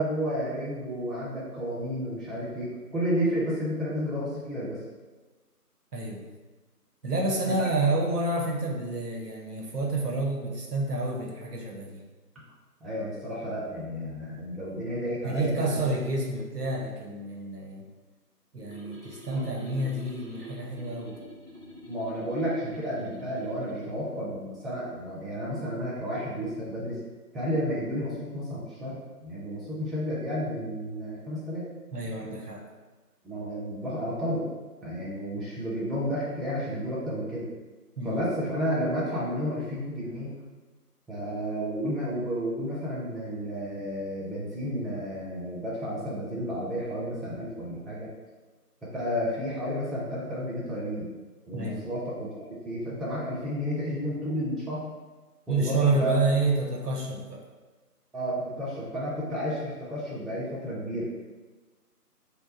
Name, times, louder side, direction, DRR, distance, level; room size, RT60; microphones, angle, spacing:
voice 1, 0.0-4.8 7.6-7.7 12.8-15.8 19.3-19.7 21.9-27.0 27.3-31.7 32.0-32.3 33.2-34.5 34.8-37.5 38.0-40.3 41.1-48.1 48.8-51.1 51.5-54.8 55.5-56.2 58.1-61.0, equal, ahead, -8 dB, 0.5 m, -32 dB
voice 2, 5.9-6.2 7.0-12.0 15.2-17.8 18.5-21.2 31.9-32.6 38.0-38.3 51.5-51.9 55.5-57.4, right 2 dB, 75° right, 0 dB, 0.8 m, -29 dB
sound 1, 18.7-23.9, equal, 50° right, 0.5 m, -47 dB
2.8 x 2.1 x 4.0 m, 1.2 s
figure-of-eight pair, 180°, 48 cm